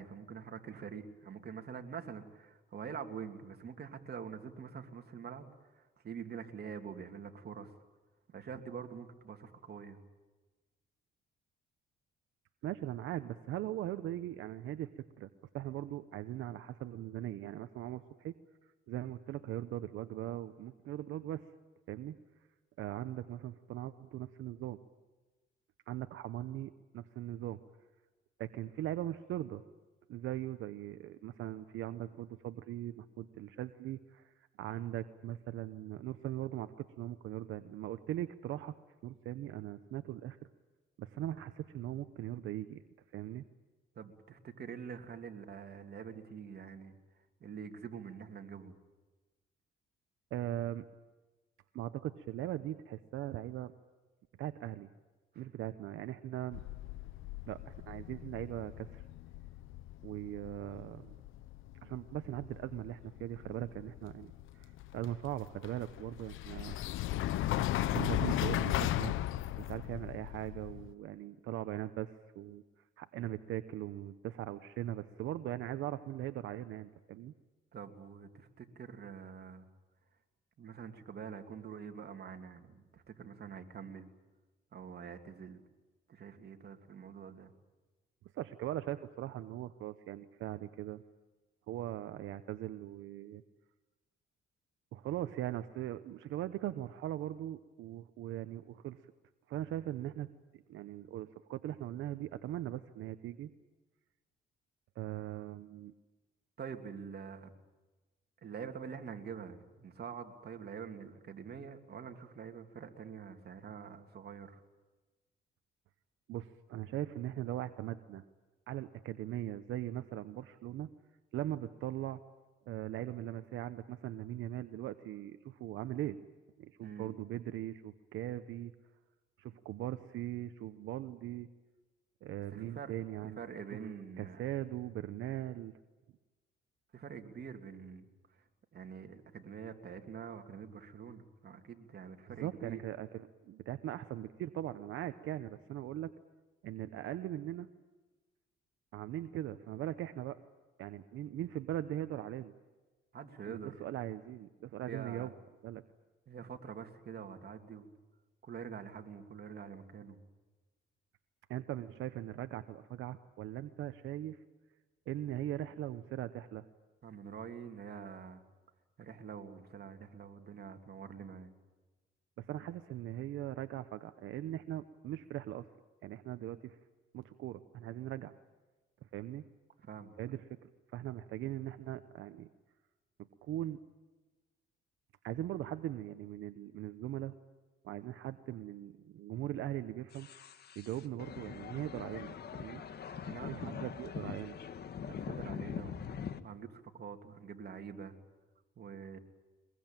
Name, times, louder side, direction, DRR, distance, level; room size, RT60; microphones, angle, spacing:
voice 1, 0.0-7.7 8.3-10.0 43.9-47.0 47.4-48.8 55.3-55.4 77.7-79.7 80.6-84.1 84.7-85.6 86.1-87.5 106.6-107.5 108.4-114.6 126.8-127.1 132.5-132.9 133.4-134.4 136.9-138.4 138.7-142.8 153.1-153.9 154.8-155.3 156.3-157.9 158.4-160.2 167.0-168.4 169.0-171.5 179.8-180.1 193.2-193.8 195.1-198.1 198.8-199.2, right 7 dB, 55° right, 5 dB, 2.9 m, -46 dB
voice 2, 12.6-14.9 15.2-18.3 18.6-21.4 21.9-22.2 22.8-24.8 25.9-27.6 28.4-29.6 30.1-38.7 39.0-40.4 41.0-42.8 43.1-43.4 50.3-50.9 51.7-53.7 54.4-54.9 55.4-56.6 57.5-59.0 60.0-61.2 61.8-66.8 67.8-69.2 69.6-72.6 73.0-77.3 88.3-91.0 91.7-93.4 94.9-99.0 99.5-100.3 100.5-103.5 105.0-105.9 116.3-118.2 118.7-120.9 121.3-122.2 122.7-126.2 126.6-128.7 129.4-131.5 132.2-133.4 134.2-135.8 142.3-146.1 146.6-147.7 148.9-150.4 150.8-152.5 153.5-155.3 155.6-155.8 161.5-164.4 165.1-166.6 172.4-175.7 176.0-176.8 177.1-178.3 179.0-179.4 180.2-180.6 180.9-182.5 183.2-183.8 185.2-187.3 187.8-190.3 190.8-192.8 193.5-194.6, right 13 dB, 85° right, 10 dB, 0.9 m, -40 dB
sound 1, 56.5-70.9, left 13 dB, 85° left, 1.0 m, -37 dB
sound 2, 190.1-196.4, left 7 dB, 55° left, 1.6 m, -43 dB
23.0 x 22.0 x 9.1 m, 1.2 s
cardioid pair, 90°, 20 cm